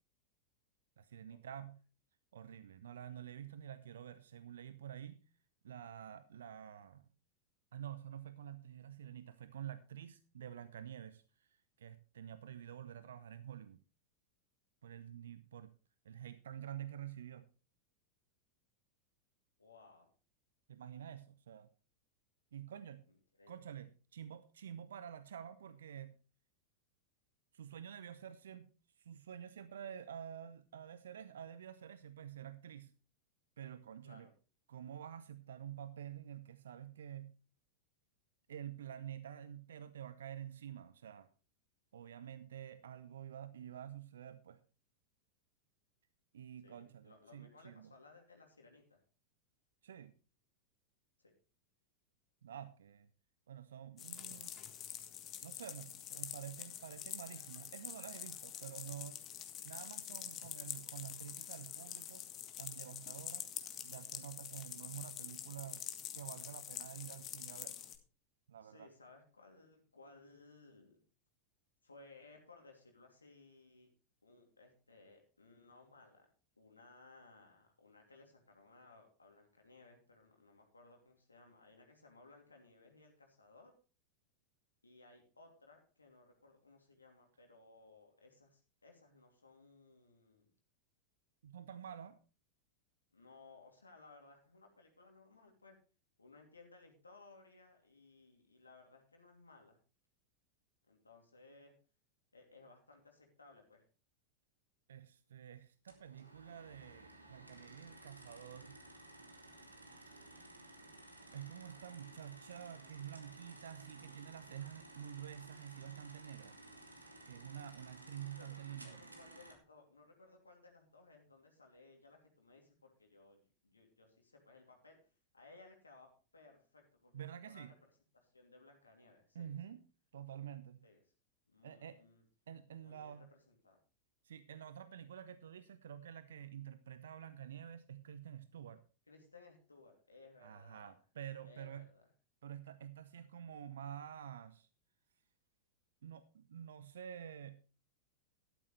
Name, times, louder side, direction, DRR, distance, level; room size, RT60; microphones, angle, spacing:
voice 1, 1.0-1.8 2.3-5.2 5.6-7.1 7.7-13.8 14.8-15.7 16.0-17.5 20.7-21.7 22.5-23.0 23.5-26.1 27.5-28.7 29.0-32.9 33.6-34.3 34.7-37.4 38.5-41.3 41.9-44.6 46.3-47.9 49.8-50.1 52.4-53.1 53.5-54.5 55.4-59.2 59.6-62.3 62.6-63.5 63.8-65.8 66.1-67.8 68.5-68.9 91.4-92.2 104.9-108.8 111.3-116.6 117.2-119.1 127.1-127.7 129.3-129.8 130.1-130.8 131.6-132.0 132.5-133.3 134.2-138.8 140.4-141.9 142.4-144.7 146.0-147.6, right 10 dB, 65° right, 13 dB, 0.7 m, -49 dB
voice 2, 19.6-20.1 23.1-23.6 34.0-34.3 46.6-49.0 51.2-51.3 68.6-71.0 71.8-73.9 74.2-76.3 76.6-83.7 84.8-90.5 93.1-95.8 96.2-99.8 100.9-101.7 102.3-103.8 118.4-125.0 125.3-129.5 130.8-131.0 131.5-132.2 132.8-133.8 139.1-140.9 141.4-142.1, left 3 dB, 80° left, 2 dB, 2.8 m, -61 dB
sound 1, 54.0-68.0, left 10 dB, 35° left, 1.6 m, -46 dB
sound 2, 105.9-119.5, right 1 dB, 85° right, 2.2 m, -56 dB
12.5 x 12.5 x 3.3 m, 0.35 s
figure-of-eight pair, 90°, 0 cm